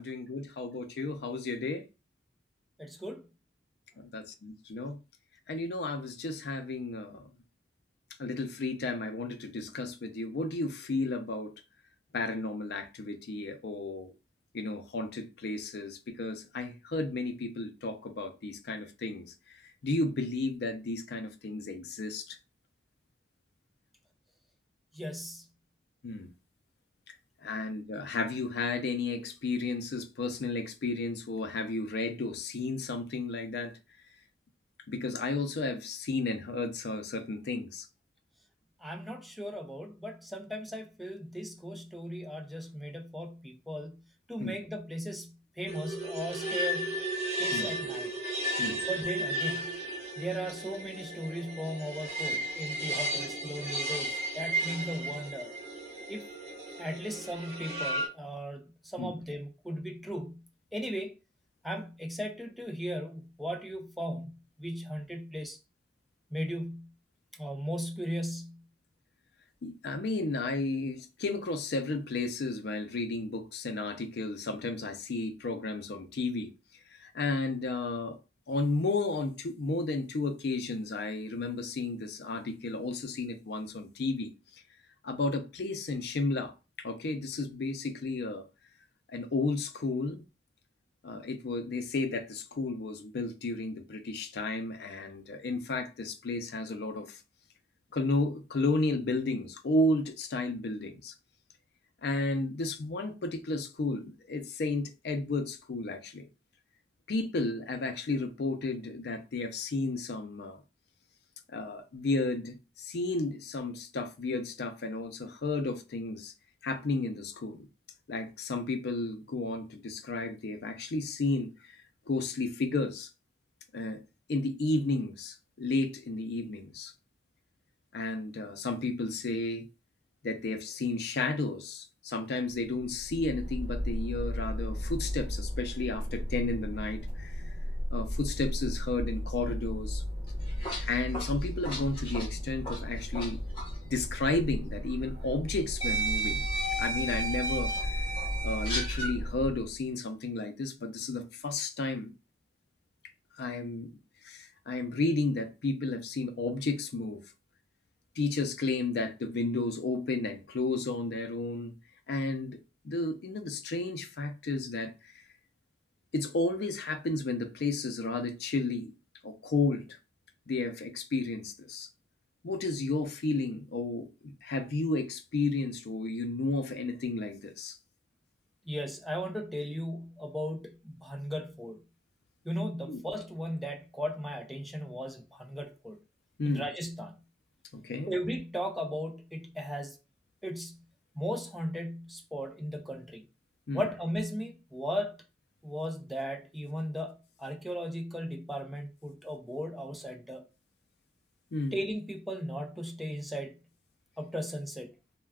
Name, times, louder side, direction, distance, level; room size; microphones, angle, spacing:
voice 1, 0.0-1.8 4.0-5.0 5.5-7.3 8.2-11.5 12.1-14.1 14.5-22.4 26.0-26.3 27.4-33.8 34.9-37.9 44.4-44.6 47.5-47.7 48.6-48.8 59.0-59.1 69.6-76.5 76.9-78.2 78.5-84.3 85.0-86.5 86.8-88.4 89.1-90.2 91.0-97.2 97.9-101.1 102.0-106.3 107.1-110.6 111.5-116.3 116.6-117.7 118.1-121.7 122.1-123.1 123.7-124.0 124.3-126.9 127.9-129.7 130.2-137.5 137.9-140.0 140.8-143.4 143.9-146.4 146.8-148.0 148.4-152.1 153.4-153.9 154.2-157.2 158.2-161.7 162.1-162.6 162.8-165.1 166.1-168.9 169.2-170.0 170.5-171.9 172.4-177.8 182.9-183.0 186.4-186.6 187.7-188.1 193.7-193.9 201.5-201.8, left 3 dB, 65° left, 0.4 m, -33 dB
voice 2, 2.8-3.3 24.9-25.5 38.8-44.0 44.3-47.0 47.4-48.1 48.9-49.8 50.2-55.5 56.1-56.3 56.8-60.5 60.7-61.1 61.6-65.6 66.3-66.9 67.3-68.6 178.7-181.8 182.4-186.0 186.4-187.2 188.1-190.0 190.4-190.8 191.2-193.2 193.7-195.2 195.6-200.5 201.7-203.6 204.2-204.9, equal, ahead, 0.3 m, -37 dB
sound 1, 45.7-58.1, right 1 dB, 40° right, 1.1 m, -34 dB
sound 2, 132.5-149.8, equal, 60° right, 0.8 m, -35 dB
sound 3, 140.3-143.3 143.6-143.8 144.9-145.0 145.8-149.1, right 1 dB, 30° left, 0.9 m, -33 dB
2.3 x 2.2 x 3.4 m
head